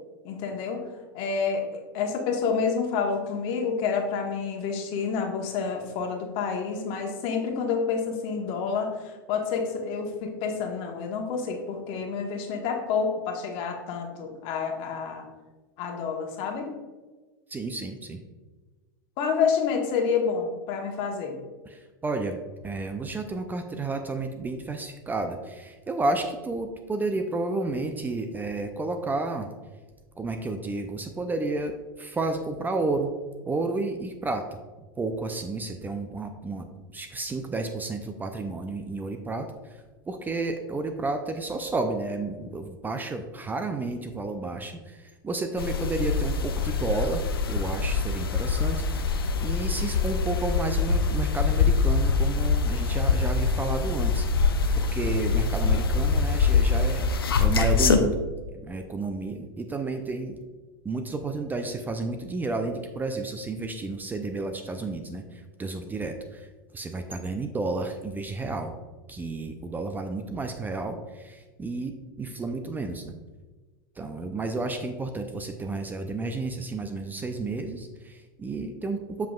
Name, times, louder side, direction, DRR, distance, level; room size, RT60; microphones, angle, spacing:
voice 1, 0.2-0.8 1.1-1.7 1.9-15.2 15.8-16.7 19.2-21.4, left 5 dB, 50° left, 2 dB, 1.3 m, -28 dB
voice 2, 17.5-18.2 21.7-22.4 22.6-29.5 30.2-33.1 33.5-34.5 35.0-36.7 36.9-54.3 54.7-57.1 57.4-58.3 58.6-60.4 60.8-68.7 69.1-73.1 74.0-79.3, right 3 dB, 15° right, 6 dB, 0.5 m, -31 dB
sound 1, 45.6-58.0, left 4 dB, 85° left, 0.6 m, -24 dB
7.2 x 5.8 x 2.4 m, 1.3 s
hypercardioid pair, 100°, 12 cm